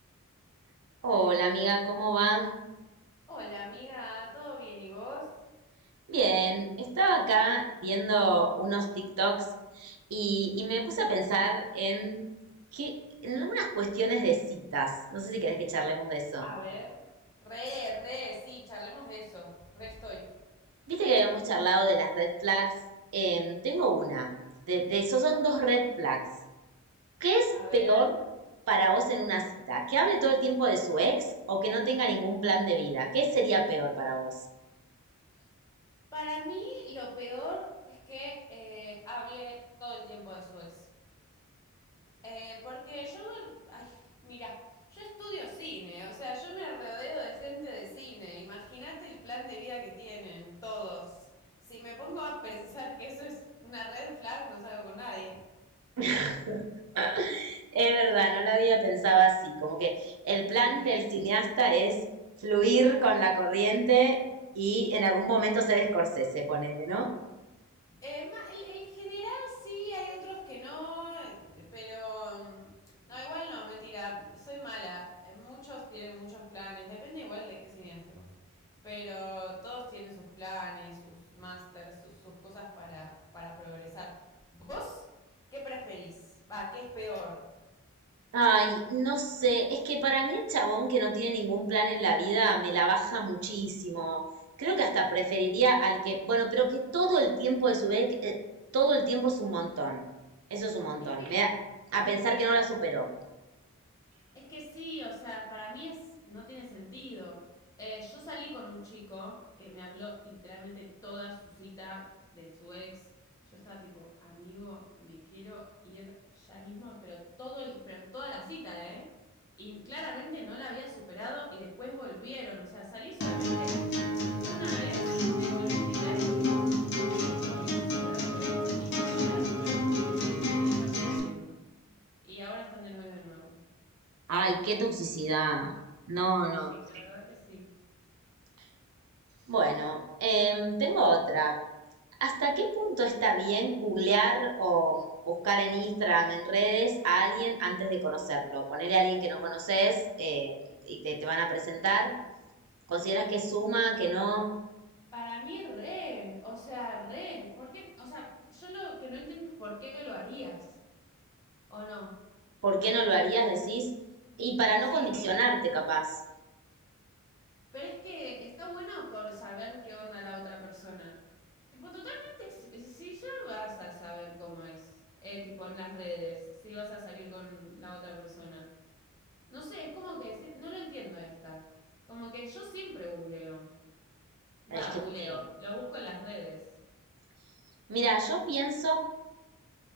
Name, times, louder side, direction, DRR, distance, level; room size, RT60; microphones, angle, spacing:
voice 1, 1.0-2.5 6.1-9.4 9.8-12.2 12.7-12.9 13.2-16.5 20.9-22.7 23.1-24.3 24.7-26.2 27.2-28.1 28.7-34.3 56.0-56.6 56.9-62.0 62.4-64.2 64.6-67.1 88.3-94.2 94.6-98.3 98.7-100.0 100.5-101.5 101.9-103.1 134.3-135.7 136.1-137.0 139.5-141.6 142.2-150.6 150.9-152.1 152.9-154.5 162.6-163.9 164.4-166.1 184.7-184.9 185.2-185.3 187.9-188.9, right 3 dB, 80° right, 2 dB, 0.5 m, -27 dB
voice 2, 3.3-5.3 16.4-17.0 17.4-20.3 27.5-28.0 36.1-40.8 42.2-44.5 44.9-51.3 51.7-55.4 60.6-60.9 68.0-72.7 73.1-78.3 78.8-84.1 84.5-85.0 85.5-86.1 86.5-87.4 101.0-101.3 102.0-102.3 104.3-106.0 106.3-107.4 107.8-112.0 112.3-113.0 113.5-119.1 119.6-123.8 124.4-130.3 130.5-131.6 132.3-133.5 136.7-137.7 155.1-160.6 161.7-162.1 164.9-165.1 167.7-171.1 171.7-174.9 175.2-178.7 179.5-181.6 182.1-183.7 184.7-186.6, equal, 15° left, -5 dB, 0.8 m, -42 dB
sound 1, 123.2-131.2, left 1 dB, 50° left, 0.6 m, -30 dB
3.3 x 3.0 x 2.8 m, 1.0 s
head